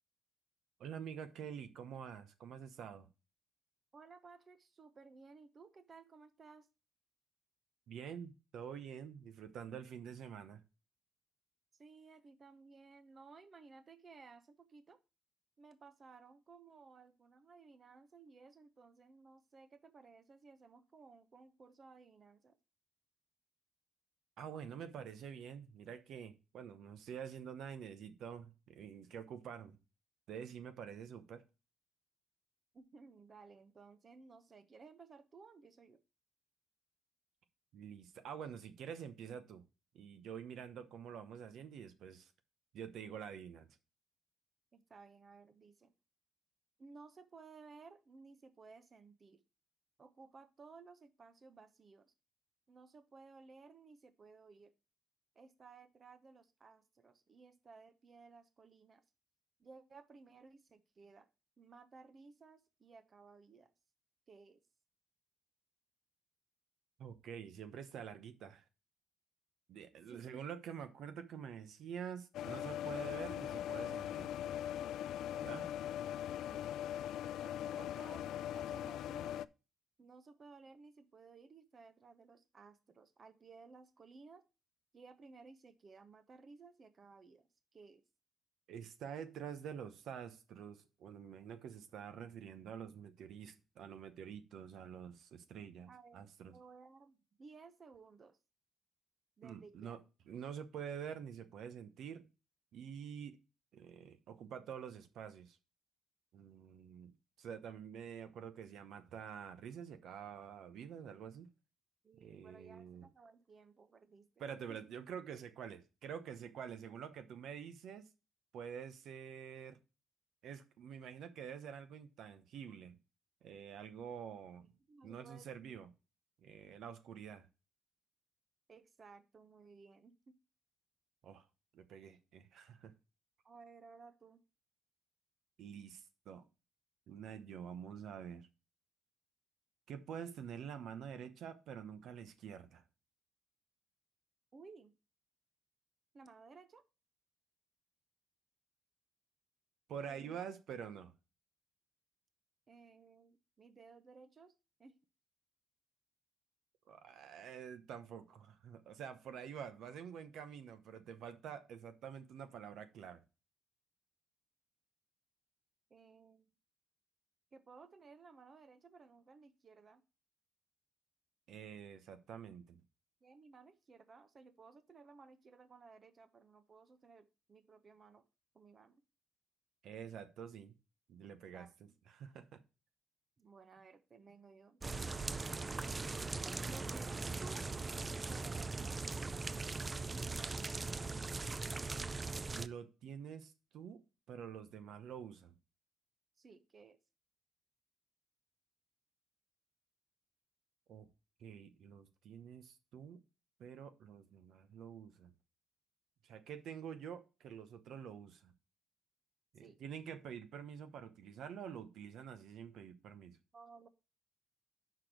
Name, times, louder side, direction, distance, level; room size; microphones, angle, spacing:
voice 1, 0.8-3.1 7.9-10.6 24.4-29.8 30.3-31.4 37.7-39.6 39.9-42.3 42.7-43.8 67.0-68.6 69.7-74.3 75.3-75.7 77.8-77.9 88.7-96.5 99.4-102.2 102.7-103.4 103.7-105.6 106.3-111.5 112.2-113.1 114.4-118.1 118.5-119.8 120.4-123.0 123.4-124.7 125.0-125.9 126.4-127.5 131.2-131.5 131.7-132.9 135.6-136.4 137.1-138.5 139.9-142.8 149.9-151.1 156.9-163.2 171.5-172.8 179.8-180.7 181.1-181.7 182.1-182.6 192.5-195.6 200.9-201.1 201.4-203.2 203.6-205.3 206.2-208.5 209.5-213.4, right 8 dB, 75° right, 0.9 m, -48 dB
voice 2, 3.9-6.7 11.8-15.0 15.6-22.6 32.7-36.0 44.7-45.9 46.8-49.4 50.0-52.1 52.7-54.7 55.3-59.0 59.6-61.3 61.6-63.7 64.3-64.6 70.1-70.4 76.5-76.7 77.4-79.4 80.0-84.4 84.9-88.0 95.9-96.2 96.5-98.4 99.4-100.0 112.0-114.3 114.5-114.8 124.9-125.5 128.7-130.4 133.4-134.4 144.5-144.9 146.1-146.8 150.0-150.5 152.7-154.5 154.8-155.0 165.9-166.5 167.5-170.0 173.2-178.2 178.5-179.0 181.5-181.7 183.4-184.8 186.6-187.7 188.3-189.5 196.4-197.0 209.6-209.8 213.5-213.9, right 4 dB, 40° right, 0.9 m, -58 dB
sound 1, 72.3-79.5, left 11 dB, 85° left, 0.3 m, -40 dB
sound 2, 184.8-192.7, right 3 dB, 25° right, 0.4 m, -40 dB
5.8 x 5.1 x 6.0 m
cardioid pair, 90°, 0 cm